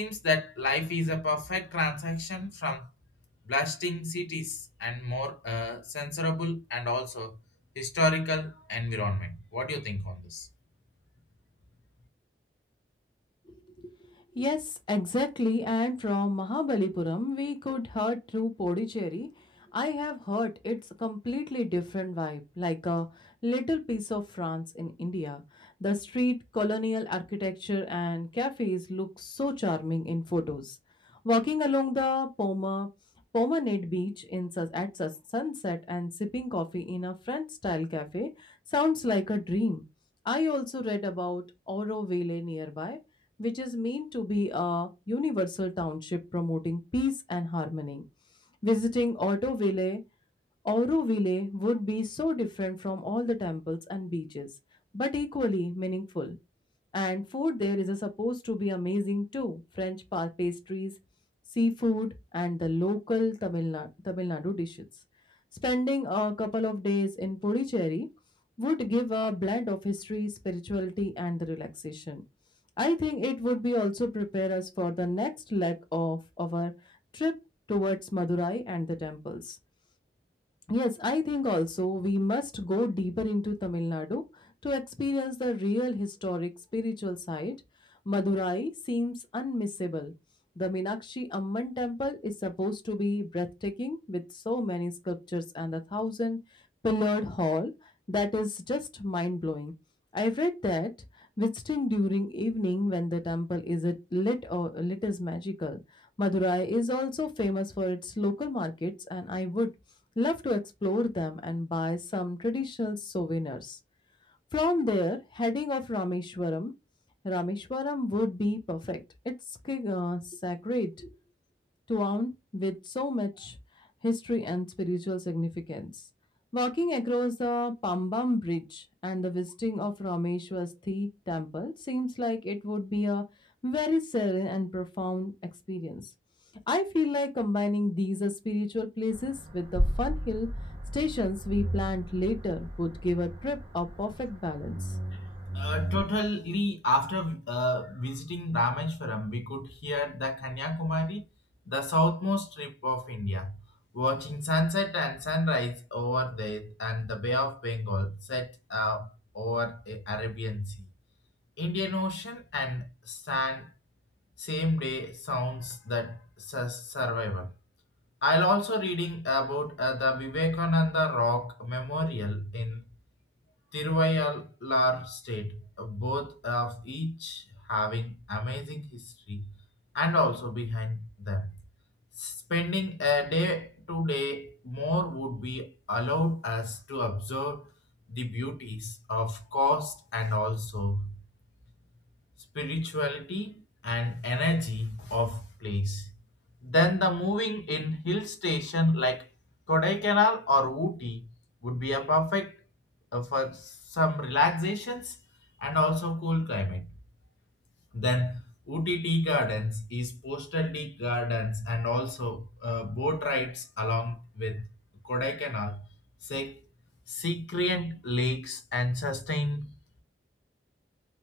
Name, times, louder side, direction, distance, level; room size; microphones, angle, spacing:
voice 1, 0.0-2.9 3.5-7.3 7.8-10.5 145.5-151.2 151.7-153.6 153.9-159.1 159.3-160.8 161.6-163.7 164.4-166.2 166.5-167.5 168.2-172.8 173.7-177.4 177.7-179.5 179.9-181.5 182.2-187.7 188.1-191.2 192.5-196.1 196.6-199.3 199.7-201.2 201.6-202.6 203.1-205.1 205.6-206.8 207.9-208.4 208.7-214.6 215.0-215.8 216.3-216.6 217.1-219.7, left 2 dB, 80° left, 0.7 m, -29 dB
voice 2, 14.3-19.3 19.6-30.8 31.2-32.9 33.3-39.8 40.3-43.0 43.4-48.0 48.6-50.0 50.6-54.5 54.9-56.4 56.9-60.9 61.6-64.8 65.6-68.1 68.6-72.2 72.8-76.7 77.1-77.3 77.7-79.6 80.7-84.2 84.6-87.5 88.1-90.1 90.6-96.4 96.8-97.7 98.1-99.7 100.1-100.9 101.2-105.8 106.2-109.7 110.2-113.8 114.5-116.7 117.2-119.0 119.3-119.4 119.6-121.1 121.9-123.6 124.0-125.9 126.5-133.2 133.6-135.3 135.7-136.0 136.7-140.5 140.9-144.8, left 2 dB, 25° left, 0.4 m, -30 dB
sound 1, 139.1-146.0, equal, 30° right, 0.6 m, -34 dB
2.9 x 2.2 x 2.5 m
head